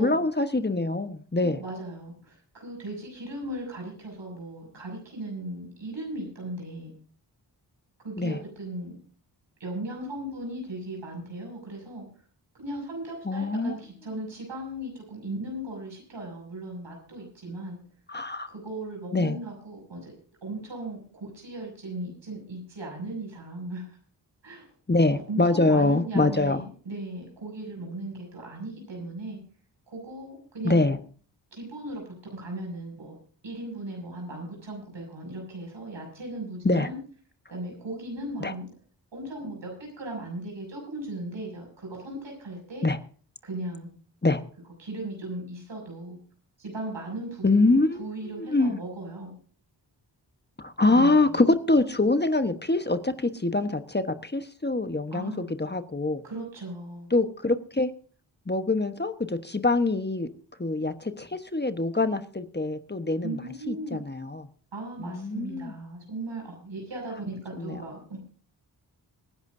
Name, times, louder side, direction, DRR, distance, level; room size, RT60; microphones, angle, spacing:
voice 1, 0.0-1.6 8.2-8.4 13.2-13.8 18.1-18.5 19.1-19.4 24.9-26.6 30.6-31.0 36.6-36.9 38.4-38.5 42.8-43.0 44.2-44.4 47.4-48.8 50.6-56.2 57.1-57.9 58.5-60.3 60.6-63.4 63.7-64.5 65.0-65.7 67.6-67.8, left 2 dB, 25° left, 9 dB, 1.2 m, -24 dB
voice 2, 1.4-6.9 8.0-8.9 9.6-12.0 12.6-17.8 18.5-20.1 20.4-23.9 24.4-24.6 25.1-29.4 29.9-30.9 31.5-33.2 33.4-37.0 37.5-38.7 39.1-42.9 43.4-43.9 44.8-46.2 46.6-49.3 50.9-51.3 55.1-55.4 56.2-57.1 63.2-64.0 64.7-68.2, right 1 dB, 80° right, 1 dB, 6.7 m, -37 dB
25.5 x 10.5 x 2.7 m, 0.43 s
cardioid pair, 40°, 43 cm